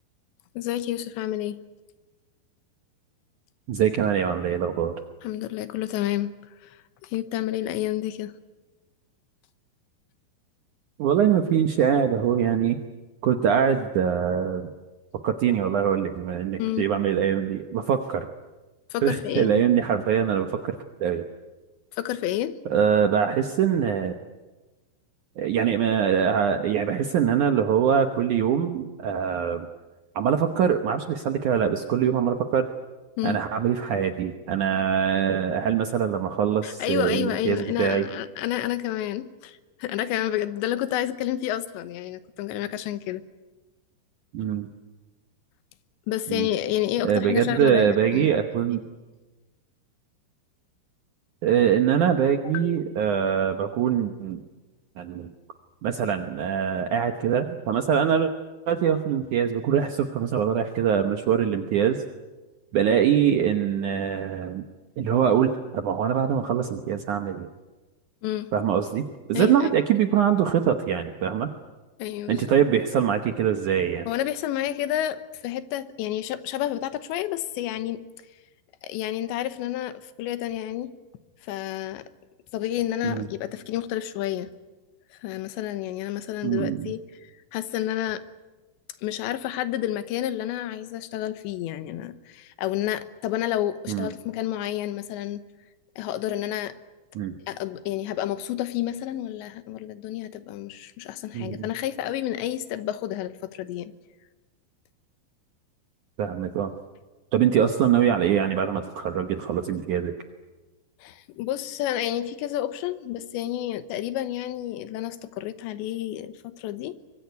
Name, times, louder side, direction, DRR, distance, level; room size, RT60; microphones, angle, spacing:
voice 1, 0.6-1.6 5.2-6.4 6.6-6.8 7.0-8.3 16.6-16.9 18.9-19.6 21.9-22.6 33.2-33.4 36.6-43.2 46.1-48.3 52.5-52.8 68.2-68.5 69.3-69.7 72.0-72.4 74.1-78.0 78.8-80.9 81.4-82.0 82.5-84.5 85.2-88.2 89.0-95.4 96.0-96.7 97.5-103.9 111.0-117.0, left 12 dB, 85° left, 12 dB, 3.3 m, -30 dB
voice 2, 3.7-5.0 11.0-12.8 13.2-14.7 15.2-18.3 19.0-21.3 22.7-24.1 25.4-29.7 30.2-32.7 33.2-38.1 44.3-44.7 46.3-46.5 47.0-48.8 51.4-54.4 55.0-55.3 55.8-58.3 58.7-62.0 62.7-64.6 65.0-67.5 68.5-71.5 72.3-74.1 83.0-83.3 86.4-86.9 93.9-94.1 97.2-97.3 101.3-101.7 106.2-106.7 107.3-110.1, right 8 dB, 75° right, 6 dB, 1.8 m, -23 dB
23.5 x 23.0 x 9.4 m, 1.2 s
omnidirectional pair, 5.0 m